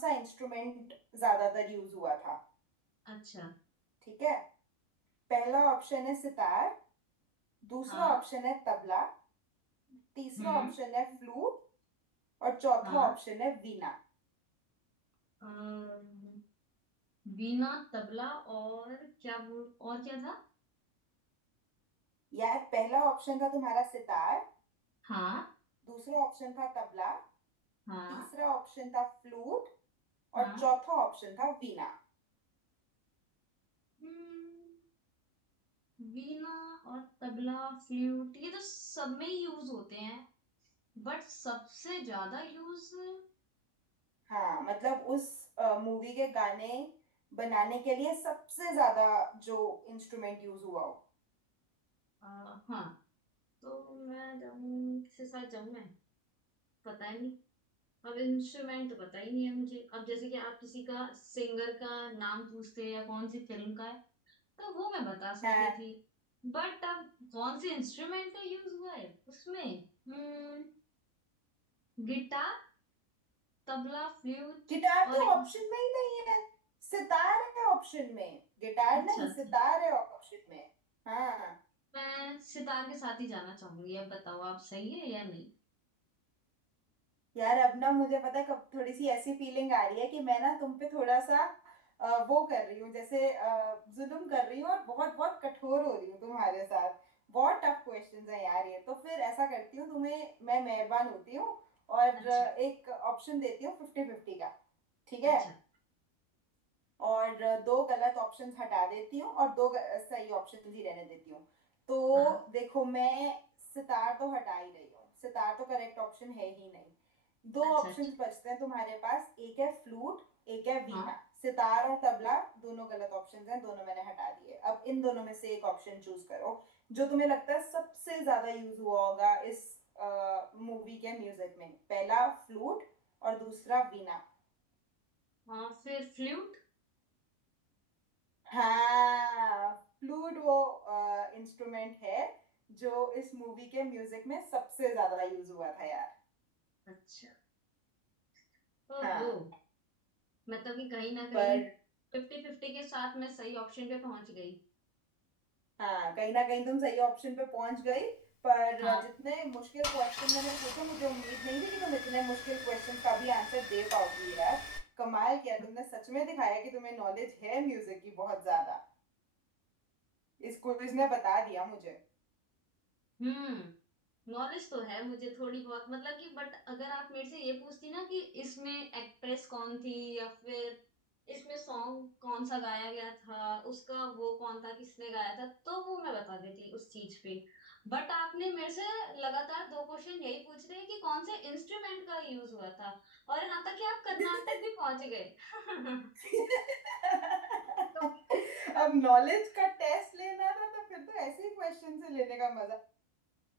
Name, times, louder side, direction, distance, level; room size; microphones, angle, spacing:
voice 1, 0.0-2.4 4.1-4.5 5.3-6.8 7.7-9.1 10.2-11.6 12.4-14.0 22.3-24.5 25.9-27.2 28.3-29.7 30.3-32.0 44.3-45.3 45.6-46.9 47.3-50.9 65.4-65.7 74.7-76.4 76.9-80.2 80.5-80.7 81.1-81.5 87.3-96.9 97.3-101.6 101.9-104.5 105.1-105.5 107.0-111.4 111.9-113.4 113.8-116.8 117.4-120.2 120.5-121.2 121.4-126.6 126.9-129.6 130.0-132.8 133.2-134.2 138.5-142.3 142.7-146.1 149.0-149.3 151.3-151.7 155.8-158.2 158.4-159.0 159.2-164.6 165.0-168.8 170.4-172.0 194.2-194.3 196.2-202.7, right 5 dB, 60° right, 0.8 m, -33 dB
voice 2, 3.0-3.5 7.9-8.2 9.9-10.0 10.4-10.7 12.8-13.1 15.4-16.4 17.2-20.4 25.0-25.5 27.9-28.3 30.4-30.7 34.0-34.8 36.0-40.2 40.9-43.2 52.2-52.9 53.6-55.9 56.8-57.3 58.0-64.0 64.6-65.9 66.4-70.7 72.0-72.7 73.7-74.6 75.0-75.4 78.9-79.3 81.9-85.5 102.1-102.2 112.1-112.3 117.6-117.9 120.9-121.1 135.5-136.5 147.1-147.3 148.9-149.5 150.5-151.6 152.1-154.6 158.8-159.0 173.2-173.7 174.3-180.8 181.3-196.1 197.9-198.0 198.7-198.9, right 1 dB, 5° left, 0.4 m, -41 dB
Car / Engine starting, 158.7-158.9 159.5-159.6 159.8-164.8, left 4 dB, 60° left, 0.7 m, -40 dB
3.0 x 2.1 x 3.2 m
omnidirectional pair, 1.4 m